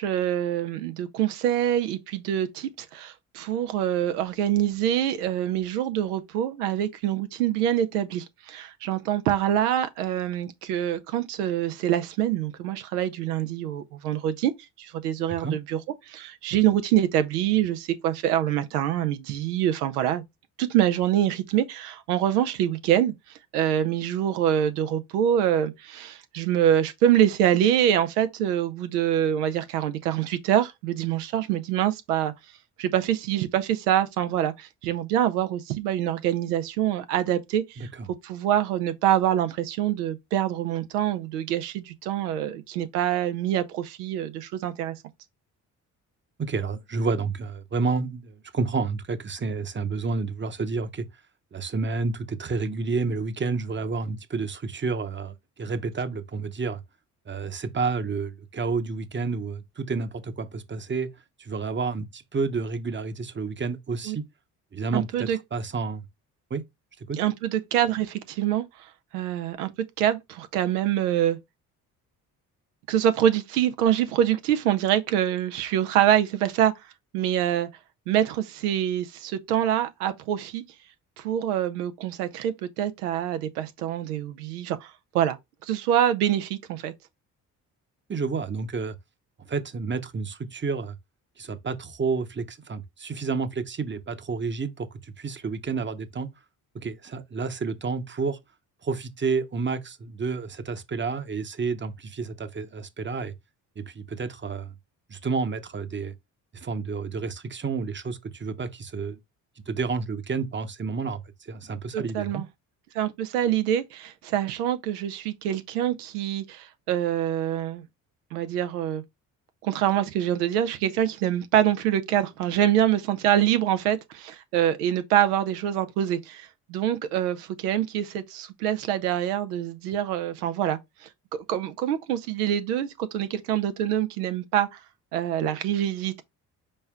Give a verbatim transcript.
hem, de conseils et puis de tips pour, heu, organiser, heu, mes jours de repos avec une routine bien établie. J'entends par là, hem, que quand, heu, c'est la semaine, donc moi je travaille du lundi au au vendredi sur des horaires D'accord. de bureau. J'ai une routine établie, je sais quoi faire le matin, à midi, enfin voilà, toute ma journée est rythmée. En revanche, les week-ends, heu, mes jours, heu, de repos, heu, je me je peux me laisser aller et en fait, heu, au bout de, on va dire quarante des quarante-huit heures, le dimanche soir, je me dis: «Mince, bah, j'ai pas fait ci, j'ai pas fait ça», enfin voilà. J'aimerais bien avoir aussi, bah, une organisation, heu, adaptée D'accord. pour pouvoir, heu, ne pas avoir l'impression de perdre mon temps ou de gâcher du temps, heu, qui n'est pas mis à profit, heu, de choses intéressantes. OK, alors je vois donc, heu, vraiment, heu, je comprends en tout cas que c'est c'est un besoin de vouloir se dire: «OK, la semaine, tout est très régulier, mais le week-end, je voudrais avoir un petit peu de structure, heu, qui est répétable pour me dire, heu, c'est pas le le chaos du week-end où, heu, tout et n'importe quoi peut se passer». Tu voudrais avoir un petit peu de régularité sur le week-end Oui, aussi. un Évidemment, peu de peut-être pas sans oui, je t'écoute. un peu de cadre effectivement, heu, un peu de cadre pour quand même, heu, que ce soit productif. Quand je dis productif, on dirait que je suis au travail, c'est pas ça. Mais, heu, mettre ces ce temps-là à profit pour, heu, me consacrer peut-être à des passe-temps, des hobbies, enfin voilà, que ce soit bénéfique en fait. Oui, je vois. Donc, heu, en fait, mettre une structure, heu, qui soit pas trop flex enfin, suffisamment flexible et pas trop rigide pour que tu puisses le week-end avoir des temps. OK, ça, là, c'est le temps pour profiter au max de cet aspect-là et essayer d'amplifier cet affé aspect-là et et puis peut-être, heu, justement mettre, des des formes de de restrictions ou les choses que tu veux pas qui se qui te dérangent le week-end pendant ces moments-là, en fait. C'est c'est un peu ça l'idée, non? Totalement. C'est un peu ça l'idée, sachant que je suis quelqu'un qui, heu, on va dire, heu, contrairement à ce que je viens de dire, je suis quelqu'un qui n'aime pas non plus le cadre. Enfin, j'aime bien me sentir libre en fait, heu et ne pas avoir des choses imposées. Donc, heu, faut quand même qu'il y ait cette souplesse-là derrière de se dire, heu, enfin voilà. Co comme comment concilier les deux quand on est quelqu'un d'autonome qui n'aime pas, heu, la rigidité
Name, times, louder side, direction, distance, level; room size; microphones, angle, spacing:
voice 1, 0.0-14.5 14.8-15.8 16.1-20.2 20.6-23.1 23.5-32.3 32.8-37.9 38.2-45.0 64.0-64.2 64.9-65.4 67.2-68.6 69.1-69.7 70.0-71.4 72.9-76.7 77.1-77.7 78.1-80.6 81.2-85.4 85.6-86.9 111.9-112.5 112.9-117.8 118.3-119.0 119.6-130.8 131.5-134.8 135.1-136.2, right 11 dB, 85° right, 0.7 m, -25 dB
voice 2, 37.8-38.1 46.4-51.1 51.5-56.8 57.3-61.1 61.4-64.2 64.7-66.1 66.5-66.6 67.1-67.2 88.1-89.0 89.5-91.0 91.4-94.9 95.2-96.3 96.7-98.4 98.8-103.3 103.8-104.7 105.1-106.1 106.5-109.2 109.7-112.4, right 4 dB, 25° right, 0.9 m, -30 dB
5.4 x 4.2 x 2.3 m
hypercardioid pair, 45°, 45 cm